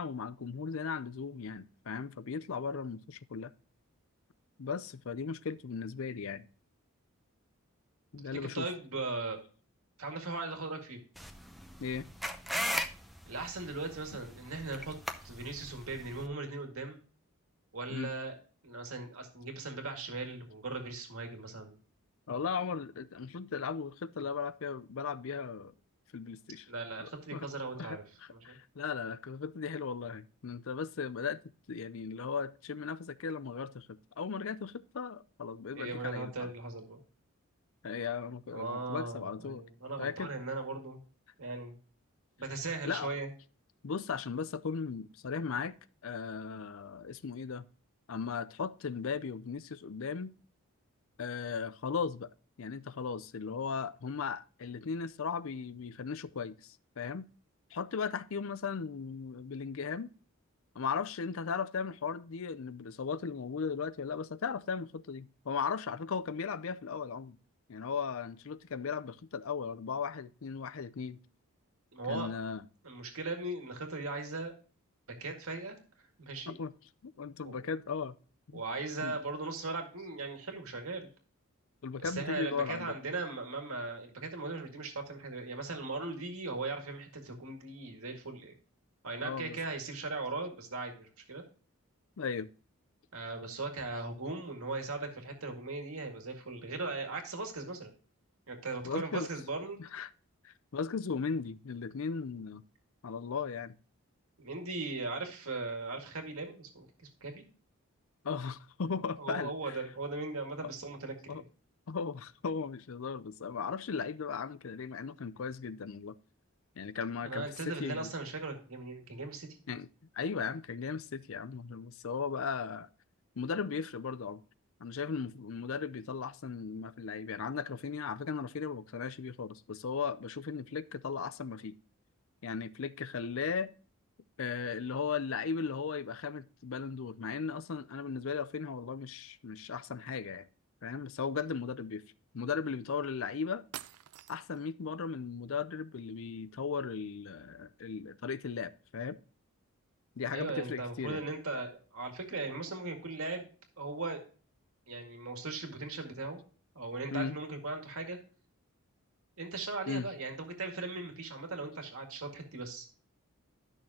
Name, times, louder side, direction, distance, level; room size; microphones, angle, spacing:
voice 1, 0.0-3.5 4.6-6.5 8.1-8.7 11.8-12.1 14.1-14.2 17.9-18.2 22.3-25.7 26.1-26.7 27.0-27.5 27.8-31.4 31.7-36.5 37.8-39.7 40.0-40.3 42.5-42.6 42.8-43.1 43.8-45.7 46.0-47.6 48.1-50.3 51.2-52.3 52.6-57.3 57.7-60.1 60.8-67.4 67.7-71.2 72.1-72.6 76.5-76.7 77.0-78.1 78.5-78.6 79.0-79.2 81.8-83.0 89.2-89.6 92.2-92.5 98.8-99.4 99.8-100.1 100.4-102.6 103.0-103.8 108.2-109.9 110.6-110.7 111.3-111.4 111.9-116.2 116.8-118.1 119.7-119.9 120.1-122.9 123.4-124.4 124.8-131.8 132.4-133.7 134.4-140.5 140.8-142.1 142.3-143.6 144.3-149.2 150.2-151.2 157.1-157.4 159.9-160.1, left 5 dB, 65° left, 0.5 m, -37 dB
voice 2, 8.3-9.4 10.0-11.0 13.3-15.0 15.2-17.0 17.7-18.3 18.6-21.8 26.7-28.0 28.3-28.6 35.7-37.0 38.5-41.0 41.4-41.7 42.4-43.3 71.9-72.3 72.8-74.5 75.2-75.8 76.2-76.6 77.4-77.7 78.5-81.1 82.0-88.6 89.0-91.4 93.1-97.9 98.5-99.8 104.4-106.9 107.2-107.4 109.2-111.4 117.2-119.5 150.3-153.5 153.8-154.2 154.9-156.4 156.8-158.2 159.4-162.9, right 3 dB, 70° right, 2.0 m, -38 dB
sound 1, 11.2-16.3, equal, ahead, 0.6 m, -38 dB
sound 2, 143.7-144.6, right 11 dB, 90° right, 0.5 m, -46 dB
12.5 x 6.3 x 2.8 m
head